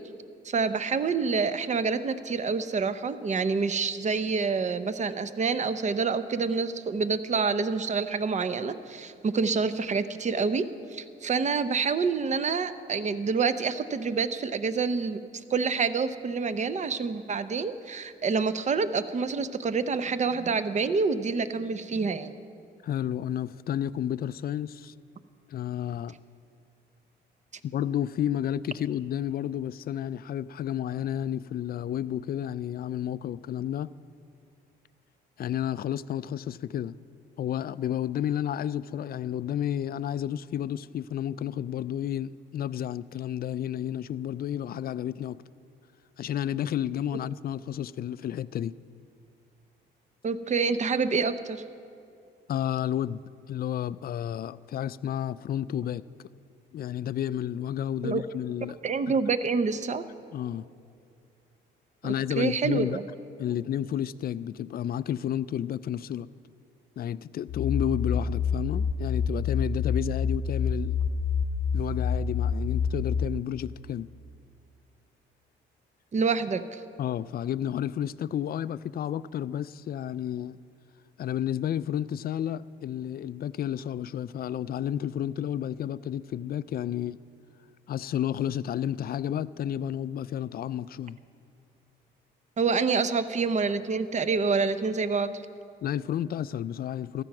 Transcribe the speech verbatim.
فباحاول إحنا مجالاتنا كتير أوي الصراحة، يعني مش زي مثلًا أسنان أو صيدلة أو كده بندخ بنطلع لازم نشتغل حاجة معيّنة، ممكن نشتغل في حاجات كتير أوي، فأنا باحاول إن أنا يعني دلوقتي آخُد تدريبات في الأجازة ال في كل حاجة وفي كل مجال، عشان بعدين لمّا أتخرّج أكون مثلًا استقريت على حاجة واحدة عاجباني ودي اللي أكمّل فيها يعني. حلو، أنا في تانية كمبيوتر ساينس. آه برضو في مجالات كتير قدامي برضو، بس أنا يعني حابب حاجة معينة يعني في الويب وكده، يعني أعمل موقع والكلام ده. يعني أنا خلاص ناوي أتخصص في كده. هو بيبقى قدامي اللي أنا عايزه بصراحة، يعني اللي قدامي أنا عايز أدوس فيه بدوس فيه، فأنا ممكن آخد برضو إيه نبذة عن الكلام ده هنا هنا، أشوف برضو إيه لو حاجة عجبتني أكتر، عشان يعني داخل الجامعة وأنا عارف إن أنا أتخصص في ال- في الحتة دي. أوكي، أنت حابب إيه أكتر؟ آه الويب، اللي هو بقى في حاجة اسمها فرونت وباك، يعني ده بيعمل واجهة وده بيعمل front end وback end صح؟ اه. انا عايز ابقى أوكي، حلو الاثنين ده. بقى، الاثنين فول ستاك، بتبقى معاك الفرونت والباك في نفس الوقت، يعني ت- ت- تقوم بويب لوحدك، فاهمة؟ يعني تبقى تعمل الداتابيز عادي وتعمل ال- الواجهة عادي، مع يعني انت تقدر تعمل بروجكت كامل. لوحدك. اه فعجبني حوار الفول ستاك، هو اه يبقى فيه تعب اكتر، بس يعني انا بالنسبه لي الفرونت سهله، ال- الباك هي اللي صعبه شويه، فلو اتعلمت الفرونت الاول بعد كده بقى ابتديت في الباك، يعني حاسس اللي هو خلاص اتعلمت حاجه، بقى التانيه بقى نقعد بقى فيها نتعمق شويه. هو أنهي أصعب فيهم ولا الاتنين تقريبا ولا الاتنين زي بعض؟ لا الفرونت اسهل بصراحه، الفرونت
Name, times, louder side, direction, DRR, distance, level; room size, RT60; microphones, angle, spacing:
voice 1, 0.4-15.2 15.5-22.4 50.2-51.6 58.0-58.2 58.8-60.0 62.0-63.0 76.1-76.8 92.6-95.3, right 5 dB, 35° right, 12 dB, 0.7 m, -27 dB
voice 2, 22.8-24.9 25.5-26.2 27.6-33.9 35.4-37.0 37.4-45.4 46.2-48.7 52.5-53.2 53.5-56.0 56.7-58.8 60.3-60.6 62.0-63.0 63.4-66.3 67.0-71.0 71.7-74.1 77.0-80.6 81.2-87.2 87.9-91.2 95.8-97.2, left 10 dB, 50° left, 17 dB, 0.4 m, -31 dB
sound 1, 67.5-73.2, left 6 dB, 85° left, 0.8 m, -27 dB
14.5 x 13.0 x 6.0 m, 2.5 s
cardioid pair, 90°, 20 cm